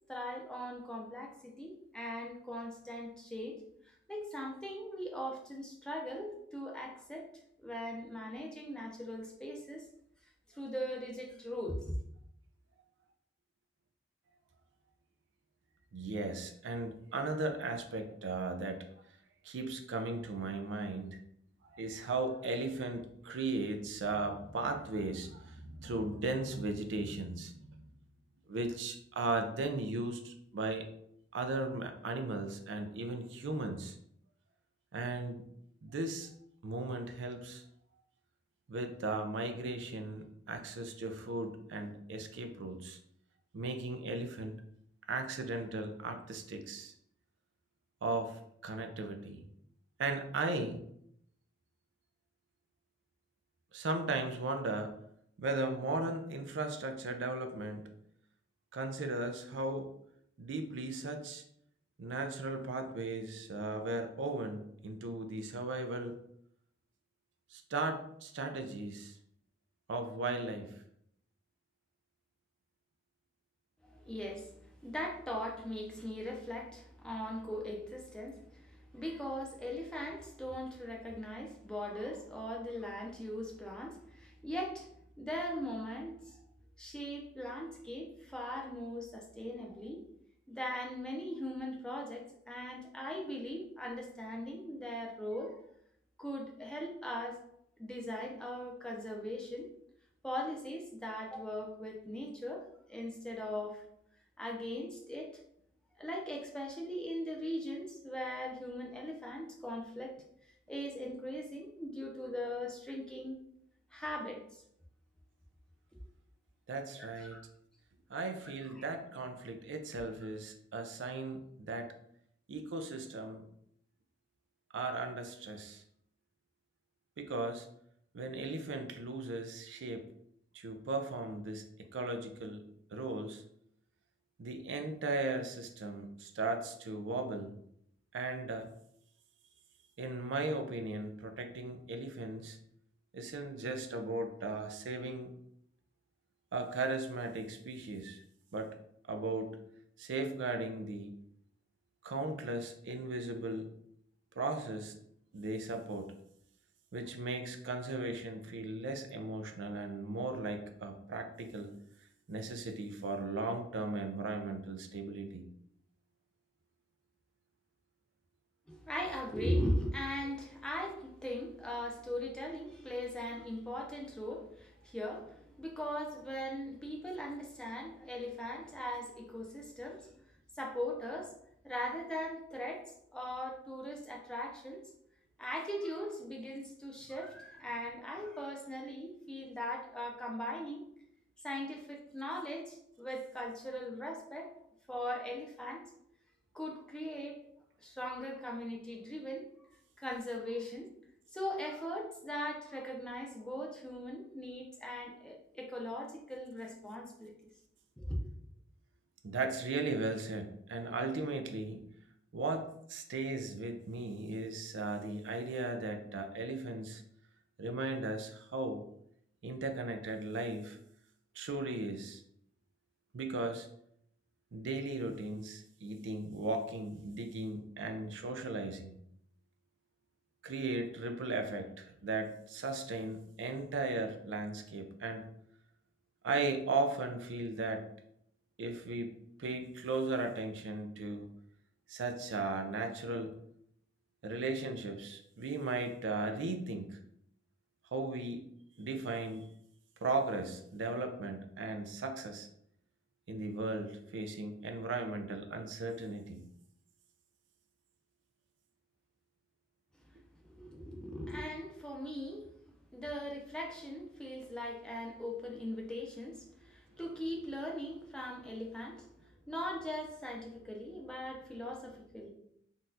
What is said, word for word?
thrive on complexity and constant change, like something we often struggle to accept when managing natural spaces through the rigid rules. Yes, and another aspect uh, that keeps coming to my mind is how elephant creates uh, pathways through dense vegetations, which are then used by other ma- animals and even humans. And this movement helps with uh, migration, access to food, and escape routes, making elephant accidental artistics of connectivity. And I sometimes wonder whether modern infrastructure development considers how deeply such natural pathways uh, were woven into the survival start strategies of wildlife. Yes, that thought makes me reflect on coexistence because elephants don't recognize borders or the land use plants, yet their movements shape landscape far more sustainably than many human projects, and I believe understanding their role could help us design our conservation policies that work with nature instead of against it, like especially in the regions where human elephants conflict is increasing due to the shrinking habits. That's right. I feel that conflict itself is a sign that ecosystem are under stress because when elephant loses shape to perform these ecological roles, the entire system starts to wobble. And uh, in my opinion, protecting elephants isn't just about uh, saving a charismatic species, but about safeguarding the countless invisible process they support, which makes conservation feel less emotional and more like a practical necessity for long-term environmental stability. I agree, and I think uh, storytelling plays an important role here because when people understand elephants as ecosystems, supporters rather than threats or tourist attractions, attitudes begins to shift, and I personally feel that uh, combining scientific knowledge with cultural respect for elephants could create stronger community driven conservation. So, efforts that recognize both human needs and e- ecological responsibilities. That's really well said. And ultimately, what stays with me is uh, the idea that uh, elephants remind us how interconnected life truly is. Because daily routines, eating, walking, digging, and socializing create ripple effect that sustain entire landscape. And I often feel that if we pay closer attention to such uh, natural relationships, we might uh, rethink how we define progress, development, and success in the world facing environmental uncertainty. And for me, the reflection feels like an open invitation to keep learning from elephants, not just scientifically but philosophically.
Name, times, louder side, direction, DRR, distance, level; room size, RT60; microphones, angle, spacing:
voice 1, 0.1-3.6 3.8-7.3 7.6-9.9 10.5-11.9 73.8-84.9 85.2-86.4 86.8-90.0 90.5-95.6 96.2-97.4 97.8-99.7 100.2-102.6 102.9-103.8 104.4-105.3 106.0-110.1 110.4-113.4 113.9-114.6 117.0-117.4 118.8-118.9 168.7-180.1 180.6-181.3 181.6-182.8 183.1-184.8 185.4-190.8 191.4-194.5 194.9-195.8 196.5-197.4 197.8-199.7 200.0-200.9 201.3-207.3 208.0-208.3 260.4-262.5 262.9-269.1 269.5-272.3, equal, 5° left, -1 dB, 0.5 m, -40 dB
voice 2, 15.9-18.8 19.4-21.2 21.7-27.7 28.5-30.9 31.3-33.9 34.9-35.4 35.8-36.3 36.6-37.6 38.7-43.0 43.5-44.6 45.1-46.9 48.0-49.4 50.0-50.8 53.7-55.0 55.4-57.9 58.7-59.9 60.4-61.4 62.0-66.2 67.5-69.2 69.9-70.7 116.7-117.4 118.1-121.9 122.5-123.4 124.7-125.8 127.2-127.7 128.1-130.0 130.5-132.7 132.9-133.4 134.4-137.5 138.1-138.7 140.0-142.6 143.1-145.3 146.5-148.2 148.5-148.7 149.1-149.5 150.0-151.1 152.0-153.7 154.4-155.0 155.3-156.1 156.9-161.7 162.3-165.5 209.2-211.8 212.3-217.0 217.6-218.9 219.4-220.8 221.4-222.2 223.1-223.7 224.5-229.0 230.4-235.3 236.2-237.8 238.6-239.1 239.4-241.3 241.9-243.3 244.2-247.0 247.9-248.4 248.8-249.5 250.0-252.5 253.3-256.5, right 2 dB, 90° right, 6 dB, 0.4 m, -37 dB
3.8 x 2.4 x 2.7 m, 0.71 s
head